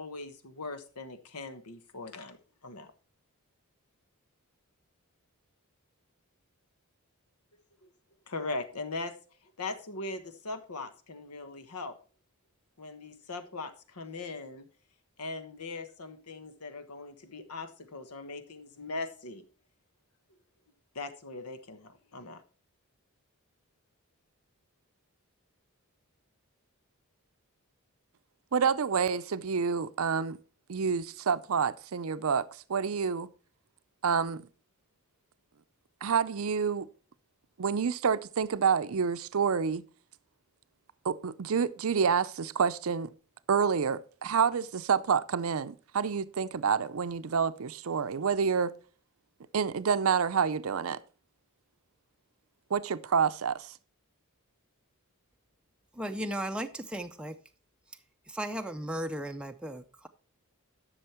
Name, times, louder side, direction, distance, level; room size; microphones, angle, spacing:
voice 1, 0.0-2.4 2.6-2.9 7.8-7.9 8.3-9.2 9.6-11.9 12.8-14.7 15.2-19.4 20.9-22.4, left 3 dB, 80° left, 1.2 m, -40 dB
voice 2, 28.5-30.4 30.7-33.3 34.0-34.5 36.0-36.9 37.6-39.8 41.0-43.1 43.5-48.7 49.5-51.0 52.7-53.7, right 6 dB, 65° right, 0.5 m, -28 dB
voice 3, 55.9-57.4 57.9-58.0 58.3-60.1, right 1 dB, 5° right, 0.5 m, -36 dB
11.5 x 6.4 x 4.4 m
head